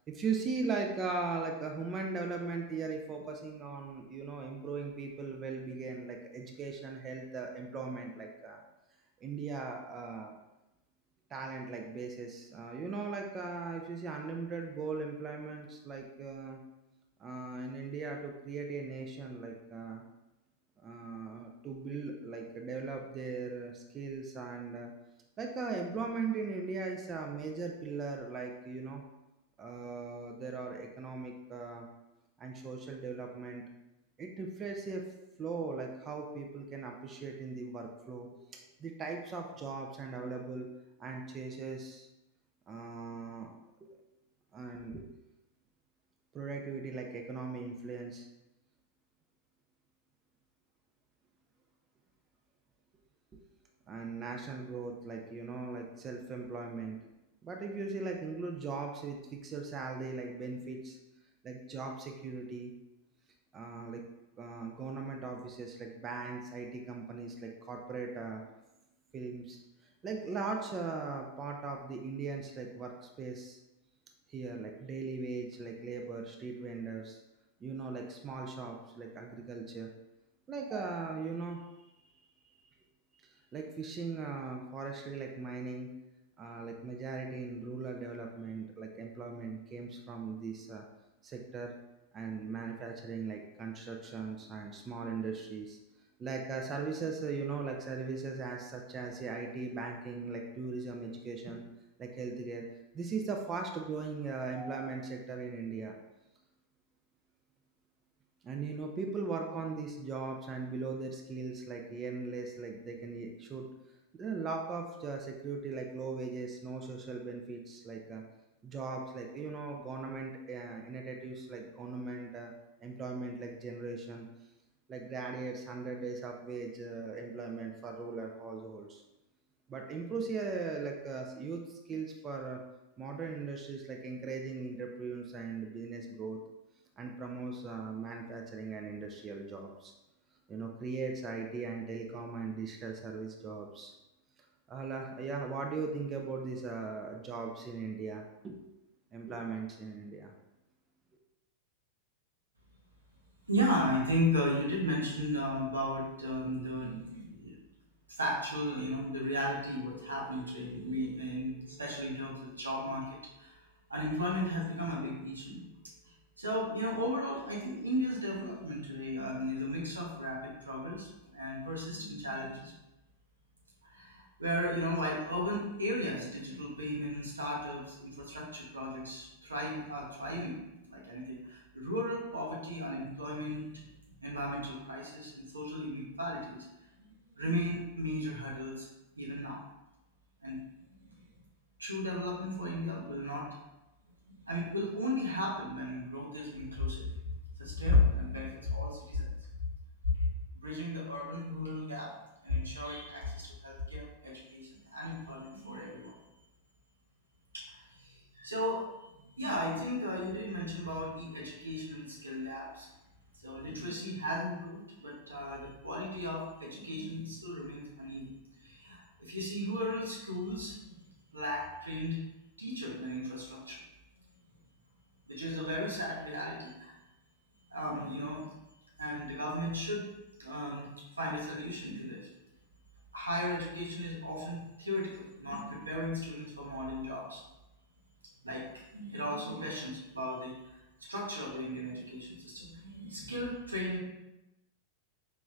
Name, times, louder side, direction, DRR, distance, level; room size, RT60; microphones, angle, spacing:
voice 1, 0.1-8.6 9.2-10.3 11.3-16.6 17.2-20.0 20.8-24.9 25.4-29.0 29.6-31.9 32.4-33.6 34.2-35.0 35.4-38.4 38.8-40.7 41.0-42.1 42.7-43.5 43.8-43.9 44.5-45.1 46.3-48.3 53.3-53.4 53.9-57.0 57.4-61.0 61.4-62.7 63.5-64.0 64.4-68.4 69.1-69.6 70.0-73.6 74.3-77.2 77.6-79.9 80.5-81.6 83.5-85.9 86.4-90.8 91.2-91.7 92.1-95.8 96.2-101.6 102.0-102.7 102.9-105.9 108.4-113.7 114.1-118.2 118.6-122.5 122.8-124.3 124.9-129.0 129.7-132.6 133.0-136.4 137.0-139.9 140.5-143.9 144.7-148.6 149.1-150.3, right 4 dB, 25° right, 2 dB, 0.4 m, -39 dB
voice 2, 153.5-157.5 158.1-163.6 163.9-165.6 166.4-172.7 173.9-180.6 180.8-183.9 184.2-186.6 187.0-188.9 189.2-189.6 190.4-190.6 190.9-191.2 191.8-193.6 194.5-197.1 197.6-199.3 200.0-200.2 200.5-202.2 202.4-206.1 207.5-212.9 213.4-218.3 218.6-221.0 221.3-222.2 222.6-223.8 225.3-226.9 227.7-228.5 229.0-230.1 230.4-232.3 233.1-237.4 238.4-240.6 241.0-244.0, left 1 dB, 80° right, -3 dB, 0.9 m, -35 dB
4.8 x 3.0 x 2.4 m, 0.95 s
figure-of-eight pair, 90°, 0 cm